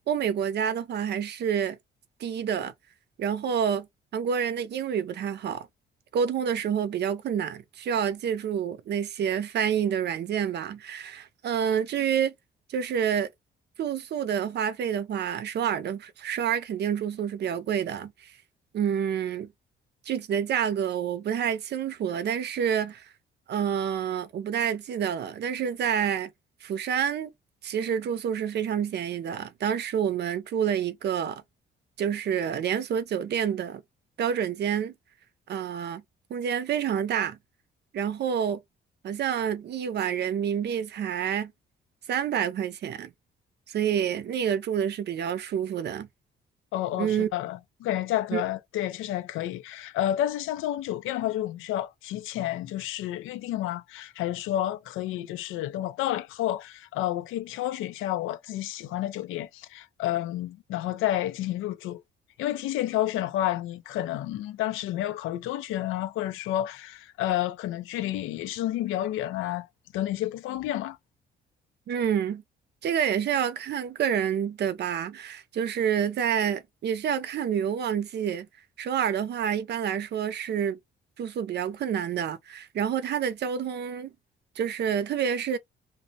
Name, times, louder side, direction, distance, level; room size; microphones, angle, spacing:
voice 1, 0.0-1.8 2.2-2.7 3.2-3.9 4.1-5.7 6.1-12.3 12.7-13.3 13.8-18.3 18.7-19.5 20.1-23.0 23.5-26.3 26.6-27.3 27.6-31.4 32.0-33.8 34.2-34.9 35.5-36.0 36.3-37.4 37.9-38.6 39.0-41.5 42.1-43.1 43.7-46.1 47.0-47.3 48.3-48.4 71.9-72.4 72.8-78.5 78.8-80.8 81.2-84.1 84.6-85.6, right 8 dB, 60° right, 0.5 m, -28 dB
voice 2, 46.7-62.0 62.4-69.7 69.9-71.0, left 13 dB, 90° left, 0.5 m, -30 dB
2.6 x 2.1 x 2.7 m
cardioid pair, 90°, 20 cm